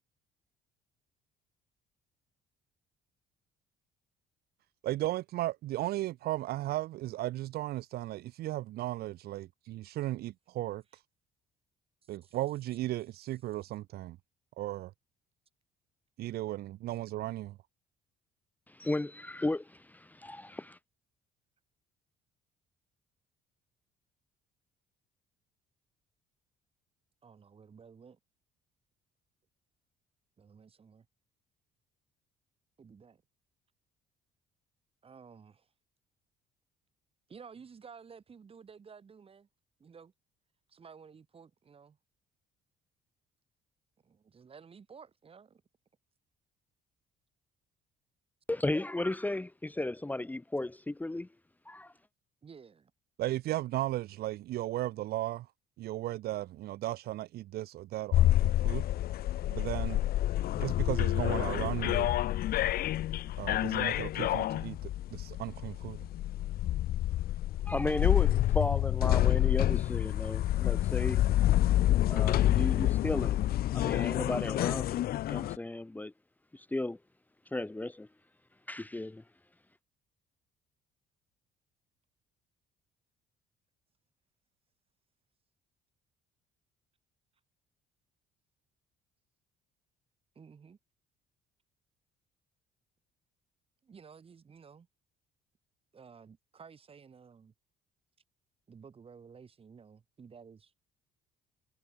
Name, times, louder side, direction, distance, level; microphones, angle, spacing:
voice 1, 4.8-11.0 12.1-14.2 14.6-14.9 16.2-17.6 53.2-55.5 55.8-58.9 59.5-60.0 60.6-62.1 63.4-66.0, right 15 dB, 65° right, 0.7 m, -35 dB
voice 2, 12.0-12.4 27.2-28.2 30.4-31.1 32.8-33.2 35.0-35.7 37.3-39.5 39.8-40.1 40.7-42.0 44.0-45.6 52.4-52.9 90.4-90.8 93.8-94.9 95.9-97.5 98.7-100.7, right 6 dB, 35° right, 5.6 m, -53 dB
voice 3, 18.7-20.8 48.5-51.3 51.6-51.9 67.7-71.2 72.1-73.4 73.7-76.1 76.5-77.0 77.5-78.1 78.7-79.2, left 2 dB, 10° left, 1.6 m, -34 dB
sound 1, 58.1-75.6, left 14 dB, 65° left, 1.0 m, -28 dB
cardioid pair, 110°, 17 cm